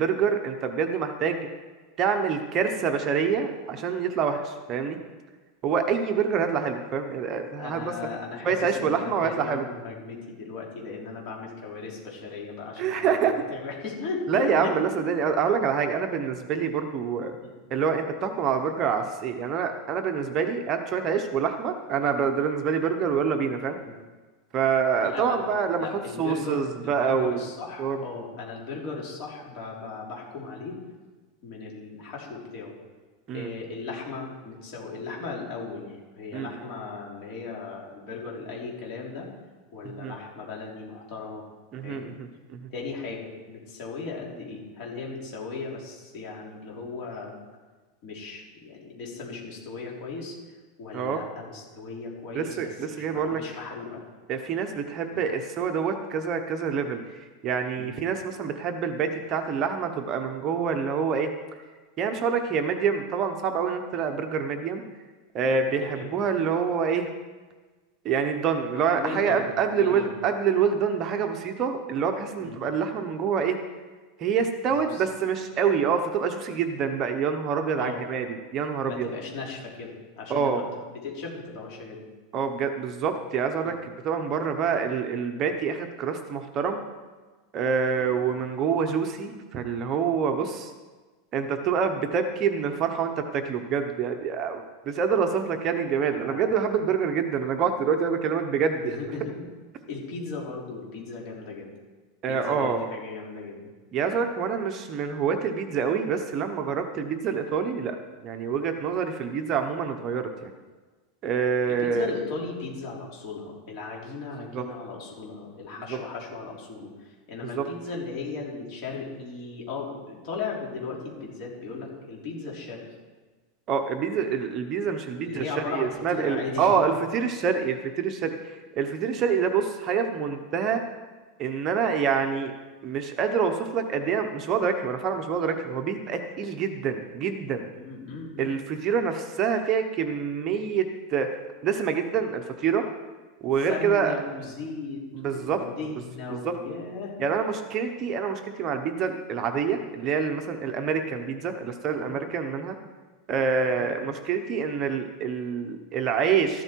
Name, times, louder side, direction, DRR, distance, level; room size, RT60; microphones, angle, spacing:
voice 1, 0.0-1.5 2.0-5.0 5.6-7.9 8.4-9.6 12.8-13.3 14.3-17.4 17.7-23.8 24.5-25.9 26.2-27.5 27.8-28.0 33.3-33.5 36.3-36.5 39.8-40.1 41.7-42.7 50.9-51.2 52.3-53.4 54.3-57.0 57.4-61.3 62.0-64.8 65.3-67.1 68.0-73.6 74.2-78.3 78.5-79.1 80.3-80.7 82.3-86.8 87.5-90.7 91.3-99.0 102.2-102.9 103.9-108.0 108.2-110.5 111.2-112.1 114.5-114.6 117.5-117.6 123.7-130.8 131.4-132.5 132.8-137.7 138.4-141.3 141.6-142.9 143.4-144.1 145.1-145.6 146.4-146.5 147.2-152.8 153.3-156.6, right 6 dB, 30° right, 5 dB, 1.0 m, -26 dB
voice 2, 7.6-14.7 15.2-15.3 17.4-17.6 23.8-23.9 25.1-30.8 31.4-32.7 33.3-39.3 39.7-41.4 41.8-42.1 42.7-47.3 48.0-54.0 55.1-55.2 57.8-57.9 65.4-66.2 68.9-70.1 72.4-72.6 74.7-75.1 77.7-78.0 78.8-80.6 80.9-82.1 83.6-83.8 87.9-88.4 96.1-96.6 98.8-99.4 99.9-101.7 102.3-103.6 111.7-122.9 125.2-126.8 137.7-138.5 143.7-147.1 152.0-152.2 153.7-153.9, left 4 dB, 45° left, -3 dB, 3.9 m, -37 dB
14.0 x 12.0 x 4.6 m, 1.3 s
supercardioid pair, 155°, 0 cm